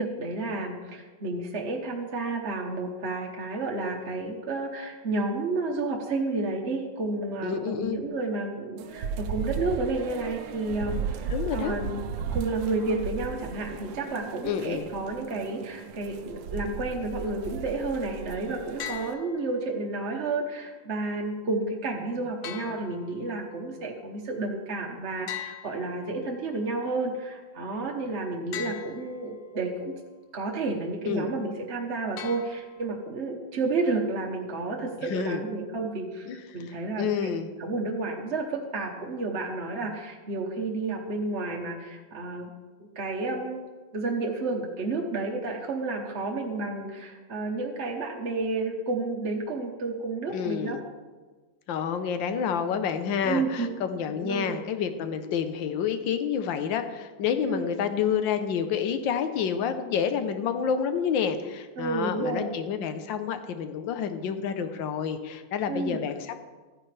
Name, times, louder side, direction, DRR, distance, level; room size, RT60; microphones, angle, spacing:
voice 1, 0.0-12.0 12.3-29.9 30.3-37.3 37.6-42.5 42.9-50.8 53.2-53.7 54.1-54.6 57.4-57.7 61.8-62.5 65.7-66.0, right 3 dB, 45° right, 0 dB, 1.1 m, -31 dB
voice 2, 7.4-8.0 11.3-11.8 14.4-14.8 31.1-31.3 35.1-35.4 36.3-36.4 37.0-37.5 50.3-50.8 51.7-66.4, left 7 dB, 85° left, 9 dB, 1.5 m, -29 dB
sound 1, 8.8-19.1, right 6 dB, 80° right, 1.3 m, -36 dB
sound 2, 18.8-19.8 22.4-23.5 25.3-26.5 28.5-29.5 32.2-33.1, left 10 dB, 65° left, 1.1 m, -41 dB
13.5 x 9.8 x 3.3 m, 1.3 s
omnidirectional pair, 2.0 m